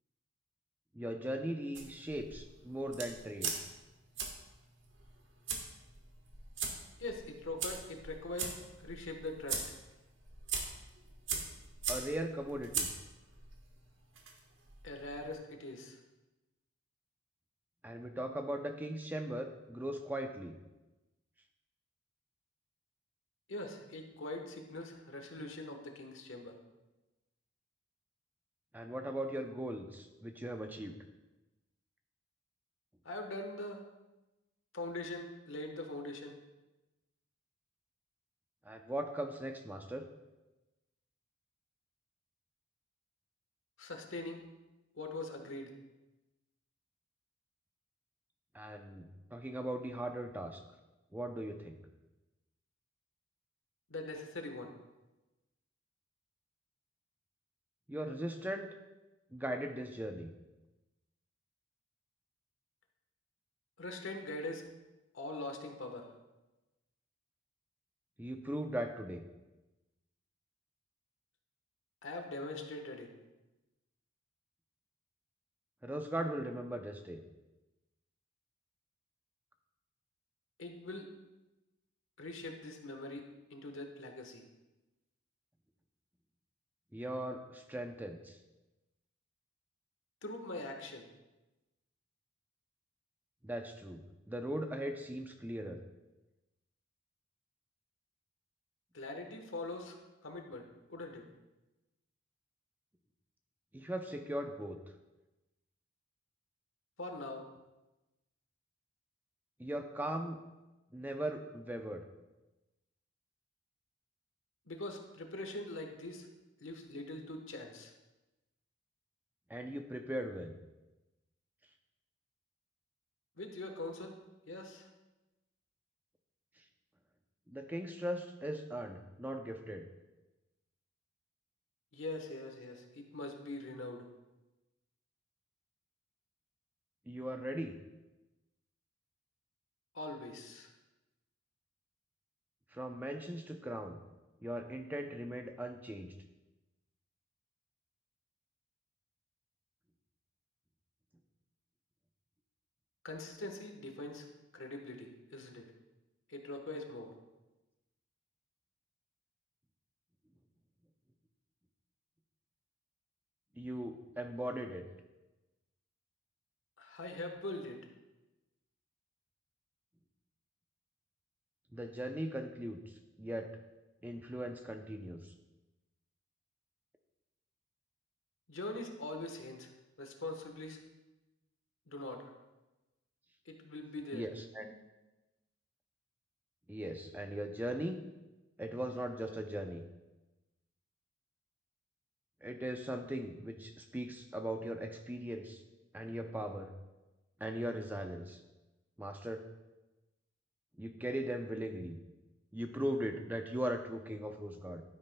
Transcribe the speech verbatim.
Your journey reshapes more than trade. Yes, it requires it requires reshape the trust. A rare commodity. A rarest it is. And we talk about the king's chamber grows quietly. Yes, it quite signals resolution of the king's chamber. And what about your goals which you have achieved? I have done the foundation, laid the foundation. And what comes next, master? Sustaining what was agreed. And talking about the harder task, what do you think? The necessary one. Your resistant guided this journey. Restraint guides all lasting power. You proved that today. I have demonstrated it. Rosegard will remember this day. It will reshape this memory into the legacy. Your strengthens. Through my action. That's true. The road ahead seems clearer. Clarity follows commitment, wouldn't it? You have secured both. For now, your calm never wavered. because preparation like this leaves little to chance. And you prepared well. With your counsel, yes, The king's trust is earned, not gifted. yes, yes, yes, it must be renowned. You are ready. Always. From mansions to crown, your intent remained unchanged. Consistency defines credibility, isn't it? It requires more. You embodied it. I have built it. The journey concludes, yet influence continues. Journeys always ends. Responsibilities do not. It will be there. Yes, and yes, and your journey, it was not just a journey. It is something which speaks about your experience and your power and your resilience. Master, you carry them willingly. You proved it that you are a true king of Rosegard.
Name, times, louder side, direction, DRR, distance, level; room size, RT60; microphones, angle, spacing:
voice 1, 0.9-3.6 11.9-12.9 17.8-20.6 28.7-31.0 38.6-40.1 48.5-50.6 51.1-51.8 57.9-58.7 59.3-60.3 68.2-69.2 75.8-77.2 86.9-88.4 93.4-94.0 94.3-95.8 103.7-104.8 109.6-110.4 110.9-112.1 119.5-120.6 126.6-126.7 127.5-129.9 137.1-137.7 142.7-144.0 144.4-146.1 163.6-164.8 171.7-173.5 174.0-175.3 184.1-184.7 186.7-188.0 188.6-189.8 192.4-195.6 195.9-196.7 197.4-198.4 199.0-199.4 200.8-202.0 202.5-204.8, right 1 dB, 10° right, 5 dB, 0.5 m, -39 dB
sound 1, 1.7-15.3, right 5 dB, 70° right, 1.3 m, -42 dB
voice 2, 7.0-9.6 14.8-16.0 23.5-26.6 33.0-33.8 34.7-36.4 43.8-44.4 44.9-45.7 53.9-54.7 63.8-64.6 65.1-66.1 72.0-73.1 80.6-81.1 82.2-84.5 90.2-91.0 98.9-100.0 100.2-101.2 107.0-107.4 114.7-116.3 116.6-117.9 123.4-124.1 124.5-124.9 131.9-134.0 139.9-140.7 153.0-154.3 154.5-155.6 156.3-157.1 166.8-167.8 178.5-179.7 180.0-180.8 181.9-182.3 183.5-184.2, left 2 dB, 80° left, 4 dB, 1.2 m, -42 dB
12.0 x 9.7 x 2.3 m, 1.0 s
head